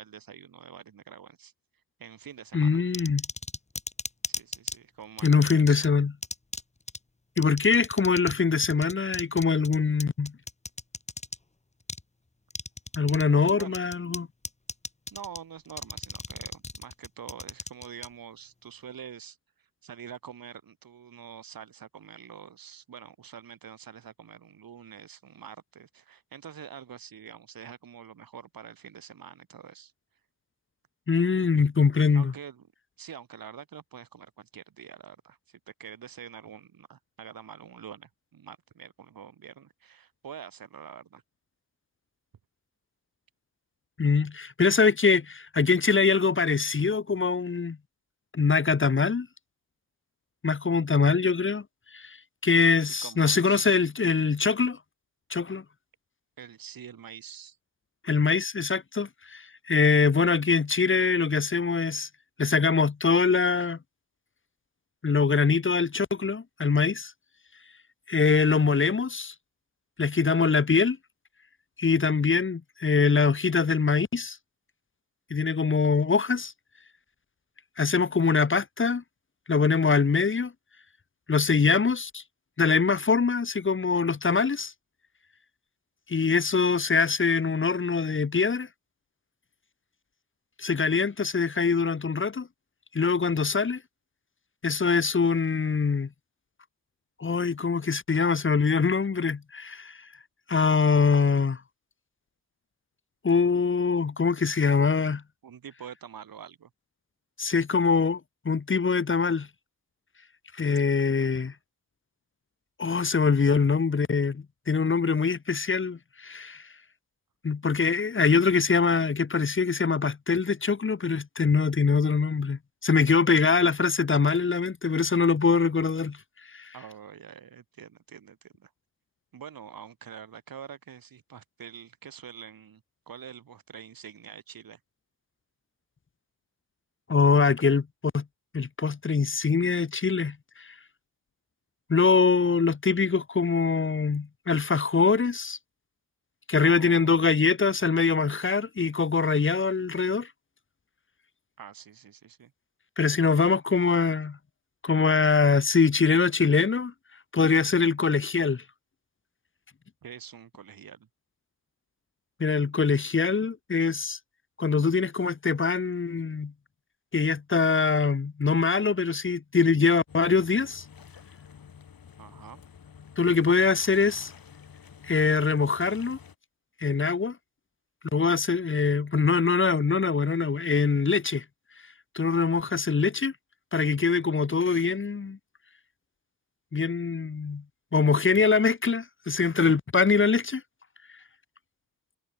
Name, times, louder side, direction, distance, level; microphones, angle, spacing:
voice 1, 0.0-1.5 2.0-2.8 4.4-5.9 13.1-13.8 15.1-19.4 19.8-29.9 32.1-32.6 33.0-41.2 53.0-53.8 56.4-57.6 105.4-106.7 111.4-111.5 126.7-128.7 129.3-134.8 146.6-147.2 151.6-152.5 153.2-153.5 160.0-161.1 172.2-172.6, right 8 dB, 65° right, 1.7 m, -45 dB
voice 2, 2.5-3.2 5.2-6.1 7.4-10.3 12.9-14.3 31.1-32.3 44.0-47.8 48.3-49.3 50.4-51.6 51.9-52.2 52.4-54.8 55.3-55.6 58.0-62.1 62.4-63.8 65.0-67.1 68.1-69.3 70.0-71.0 71.8-74.4 75.3-76.5 77.8-79.0 79.5-80.5 81.3-82.2 82.6-84.7 86.1-88.7 90.6-92.5 92.9-93.8 94.6-96.1 97.2-100.0 100.5-101.6 103.2-105.2 107.4-108.2 108.4-109.5 110.6-111.5 112.8-116.7 117.4-126.2 126.5-126.7 137.1-137.9 138.1-138.2 138.5-140.7 141.9-145.6 146.5-150.3 153.0-154.4 154.8-156.9 157.3-158.6 162.4-164.2 164.6-166.5 167.1-170.8 173.2-174.3 175.1-176.2 176.8-177.4 178.1-181.4 182.1-183.3 183.7-185.4 186.7-187.6 187.9-190.6, left 5 dB, 35° left, 1.0 m, -23 dB
sound 1, 2.9-4.8 5.2-5.9 6.2-6.6 6.9-7.0 7.4-8.4 8.6-11.4 11.9-12.0 12.5-13.2 13.5-14.2 14.4-15.4 15.7-18.1, left 2 dB, 20° left, 2.0 m, -35 dB
sound 2, 170.1-176.4, left 7 dB, 70° left, 3.3 m, -49 dB
cardioid pair, 70°, 37 cm